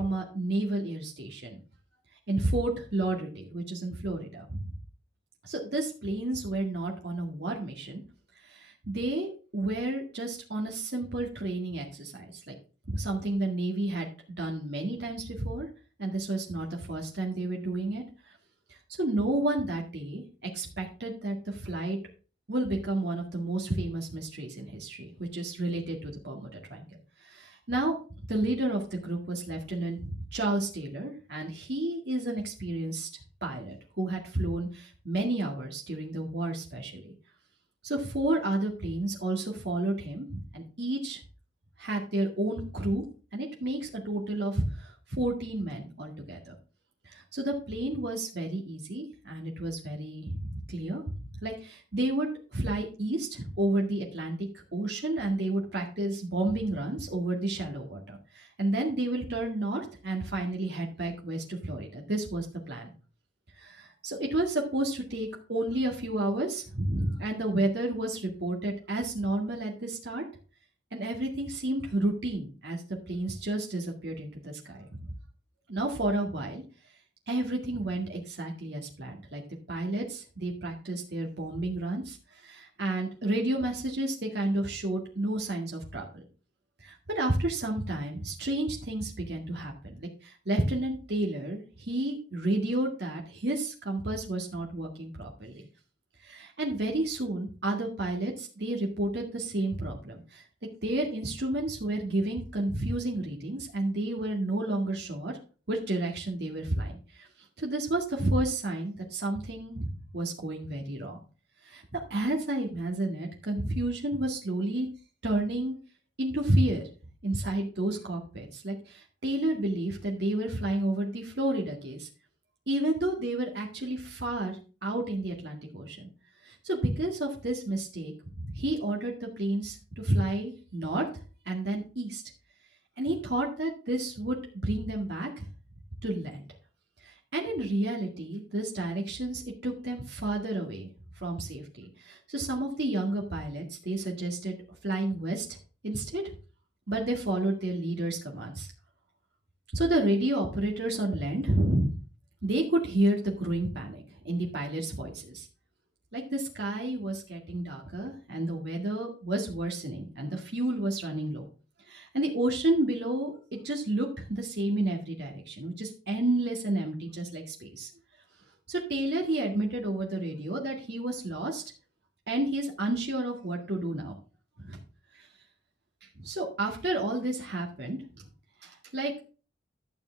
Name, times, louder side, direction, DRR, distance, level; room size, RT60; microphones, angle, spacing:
voice 1, 0.0-1.6 2.3-4.7 5.4-8.0 8.5-12.5 12.9-14.1 14.4-15.7 16.0-18.0 19.0-20.2 20.5-22.0 22.5-26.8 27.3-27.9 28.3-33.1 33.4-37.1 37.8-41.2 41.8-43.0 43.3-46.5 47.1-51.1 51.4-62.9 63.6-70.2 70.9-75.0 75.7-76.6 77.3-79.4 79.7-82.2 82.4-86.2 86.8-91.6 91.9-95.6 96.2-100.4 100.8-105.4 105.7-106.9 107.2-107.3 107.6-111.2 111.7-114.9 115.2-115.8 116.2-116.9 117.2-122.1 122.7-124.6 124.8-126.1 126.5-128.1 128.4-131.0 131.5-132.2 133.0-134.4 134.6-135.4 136.0-136.5 137.0-140.9 141.2-144.6 144.8-145.6 145.8-146.2 146.9-148.7 149.7-151.9 152.4-155.5 156.1-161.5 161.9-163.3 163.6-167.9 168.7-171.6 172.3-174.1 174.7-174.8 176.2-178.0 178.6-179.1, right 1 dB, 60° right, 0 dB, 2.1 m, -31 dB
12.0 x 6.9 x 3.5 m, 0.35 s
head